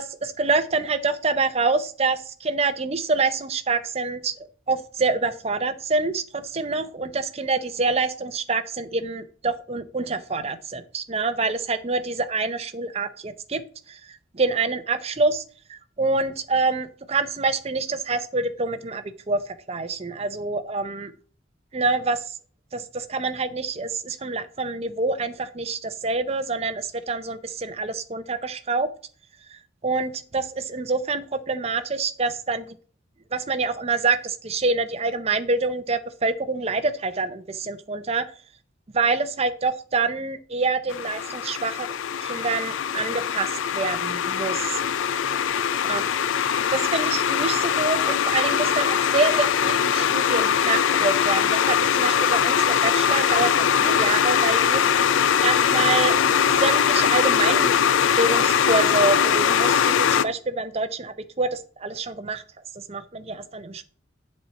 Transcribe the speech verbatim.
Es läuft dann halt doch dabei raus, dass Kinder, die nicht so leistungsstark sind, oft sehr überfordert sind trotzdem noch und dass Kinder, die sehr leistungsstark sind, eben doch un unterfordert sind, ne? Weil es halt nur diese eine Schulart jetzt gibt, den einen Abschluss. Und ähm, du kannst zum Beispiel nicht das Highschool-Diplom mit dem Abitur vergleichen. Also ähm, ne, was, das, das kann man halt nicht, es ist vom, vom Niveau einfach nicht dasselbe, sondern es wird dann so ein bisschen alles runtergeschraubt. Und das ist insofern problematisch, dass dann, die, was man ja auch immer sagt, das Klischee, ne, die Allgemeinbildung der Bevölkerung leidet halt dann ein bisschen drunter, weil es halt doch dann eher den leistungsschwachen Kindern angepasst werden muss. Das finde ich nicht so gut und vor allem, dass dann auch sehr, sehr viel im Studium nachgeholt werden. Das habe ich zum Beispiel bei uns, der Bachelor dauert dann vier Jahre, weil wir erstmal sämtliche Allgemeinbildungskurse belegen mussten, wie zum Beispiel beim deutschen Abitur, das alles schon gemacht hast. Das macht man hier erst dann im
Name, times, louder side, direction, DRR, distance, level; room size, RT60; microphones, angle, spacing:
voice 1, 0.0-4.3 4.7-13.6 13.9-14.0 14.3-15.4 15.7-21.1 21.7-22.2 22.7-28.9 29.8-32.8 33.3-38.2 38.9-41.9 42.2-44.8 45.9-46.1 46.4-53.5 53.8-54.8 55.4-57.8 58.2-62.4 62.9-63.8, right 3 dB, 30° right, 11 dB, 0.7 m, -26 dB
sound 1, 40.9-60.2, left 8 dB, 90° left, 0.4 m, -21 dB
7.4 x 4.4 x 6.9 m, 0.44 s
head